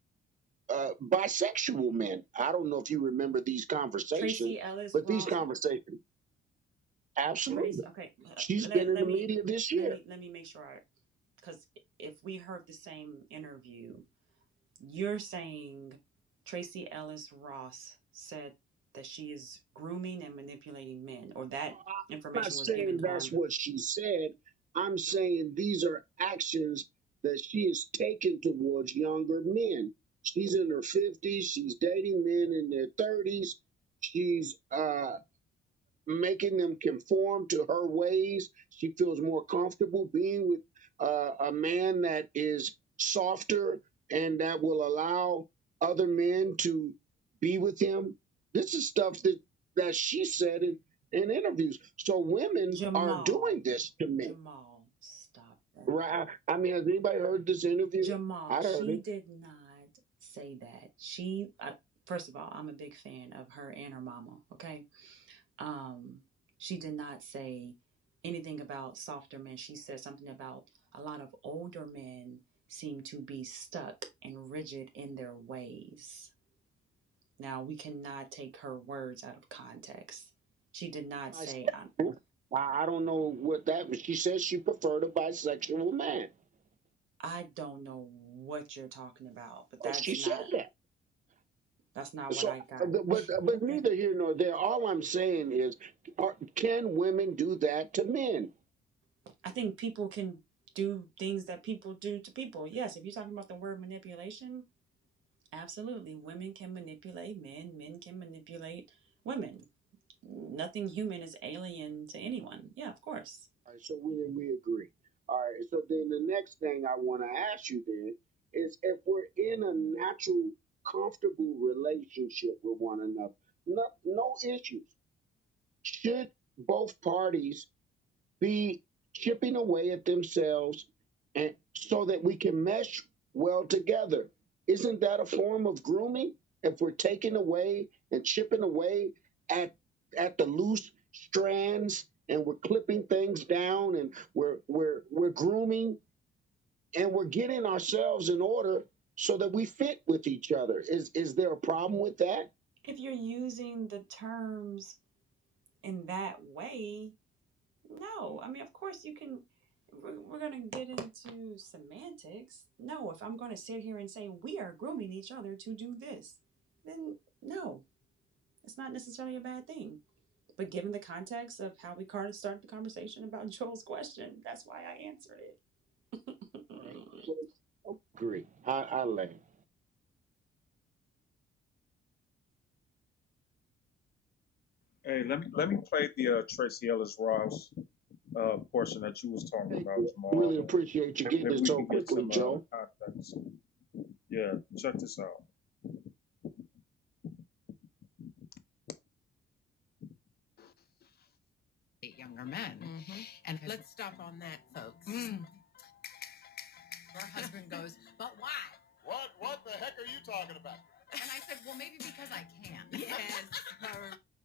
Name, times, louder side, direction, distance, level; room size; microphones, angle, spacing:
voice 1, 0.7-4.5 4.9-6.0 7.2-7.8 8.4-10.0 21.9-22.0 22.3-24.4 24.7-26.8 27.2-29.9 30.2-33.5 34.0-35.2 36.1-40.6 41.0-42.7 43.0-43.8 44.1-45.4 45.8-46.9 47.4-48.1 48.5-49.4 49.8-50.8 51.1-54.3 55.9-58.1 58.5-59.0 81.4-81.5 82.0-82.1 82.5-86.3 89.8-90.7 92.3-92.5 92.8-95.9 96.2-98.5 113.7-114.9 115.3-118.1 118.5-120.5 120.9-123.3 123.7-124.8 125.8-126.3 126.6-127.6 128.4-128.8 129.1-130.8 131.3-133.0 133.3-134.3 134.7-136.3 136.6-137.9 138.1-139.1 139.5-139.7 140.1-142.0 142.3-146.0 146.9-148.8 149.2-152.5 177.3-177.5 177.8-179.4 189.7-192.6, right 6 dB, 40° right, 0.6 m, -31 dB
voice 2, 4.1-5.3 7.4-9.2 9.7-10.8 11.4-11.6 12.0-14.0 14.8-16.0 16.5-18.5 18.9-21.7 22.1-23.3 52.7-53.6 54.2-55.9 58.0-59.9 60.2-61.7 62.1-66.2 66.6-67.8 68.2-70.6 70.9-72.4 72.7-73.9 74.2-76.3 77.4-80.3 80.7-81.9 87.2-90.5 91.9-93.3 93.5-93.8 99.4-100.4 100.7-104.6 105.5-109.0 109.2-109.7 110.2-113.4 152.8-154.9 155.8-157.1 157.8-159.4 159.9-166.3 166.8-167.2 167.4-167.8 168.6-170.0 170.6-175.5 176.1-177.3, right 6 dB, 85° right, 1.2 m, -41 dB
voice 3, 185.0-187.7 188.3-190.5 191.4-193.6 193.9-195.4 195.8-196.0 197.2-197.4 198.2-198.3 200.0-200.1 200.6-200.7 202.0-208.8 209.0-214.2, left 8 dB, 55° left, 0.7 m, -37 dB
5.4 x 2.6 x 3.3 m
cardioid pair, 90°, 20 cm